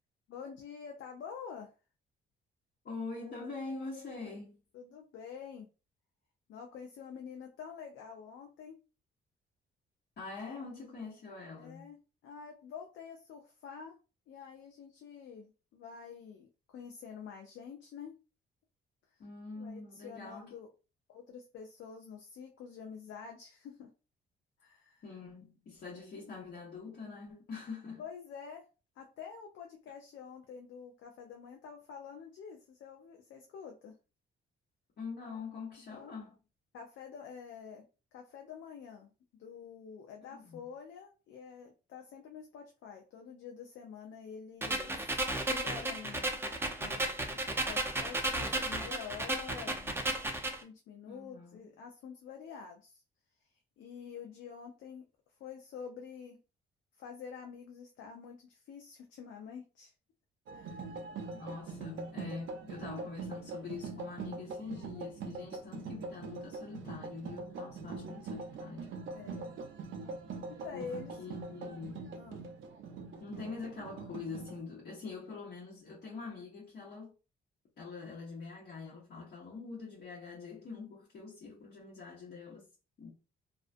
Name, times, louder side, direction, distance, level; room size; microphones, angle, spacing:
voice 1, 0.3-1.7 4.7-5.7 6.5-8.8 11.6-14.0 14.3-18.1 19.5-20.7 21.1-23.9 24.6-25.0 28.0-28.6 29.0-34.0 35.9-36.2 36.7-37.8 38.1-46.4 46.8-49.9 50.6-53.0 53.8-55.1 55.4-56.4 57.0-59.9 60.5-61.0 69.1-69.5 70.5-71.1 72.2-72.5, left 6 dB, 75° left, 0.5 m, -47 dB
voice 2, 2.8-4.6 10.2-11.9 19.2-20.6 25.0-28.0 35.0-36.4 40.2-40.7 51.1-51.7 61.3-68.9 70.7-72.1 73.2-77.1 77.8-82.7 83.0-83.1, left 4 dB, 55° left, 1.0 m, -44 dB
sound 1, 44.6-50.6, right 2 dB, 10° right, 0.5 m, -34 dB
sound 2, 60.5-74.6, right 4 dB, 75° right, 0.6 m, -43 dB
2.4 x 2.2 x 2.5 m
cardioid pair, 90°, 20 cm